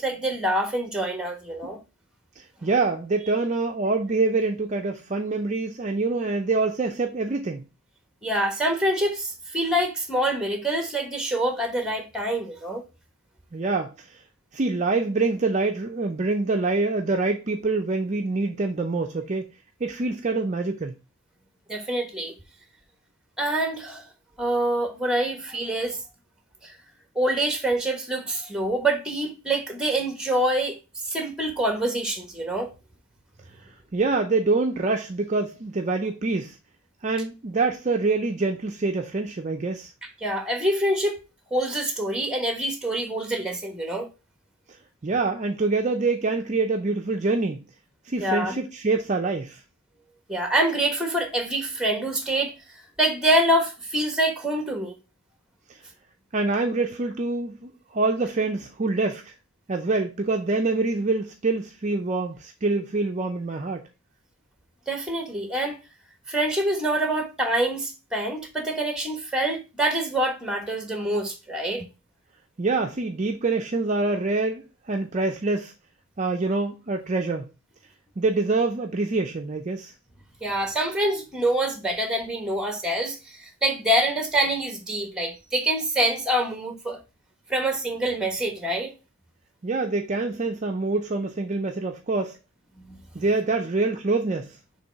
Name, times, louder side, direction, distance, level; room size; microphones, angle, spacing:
voice 1, 0.0-1.8 8.2-12.8 21.7-22.3 23.4-24.0 24.4-26.0 26.6-26.7 27.1-30.8 31.0-32.7 40.0-41.2 41.5-44.1 48.2-48.5 50.3-52.5 53.0-54.9 64.9-65.8 66.3-71.8 80.4-87.0 87.5-88.9 92.9-93.0, right 1 dB, 5° right, 1.2 m, -25 dB
voice 2, 2.4-7.6 13.5-14.1 14.5-19.5 19.8-20.9 33.9-36.6 37.0-39.9 45.0-47.6 48.1-49.6 56.3-59.3 59.7-63.8 72.6-75.7 76.2-77.5 78.2-79.9 89.6-92.4 93.1-94.6, right 3 dB, 35° right, 0.5 m, -25 dB
6.8 x 3.2 x 4.5 m
head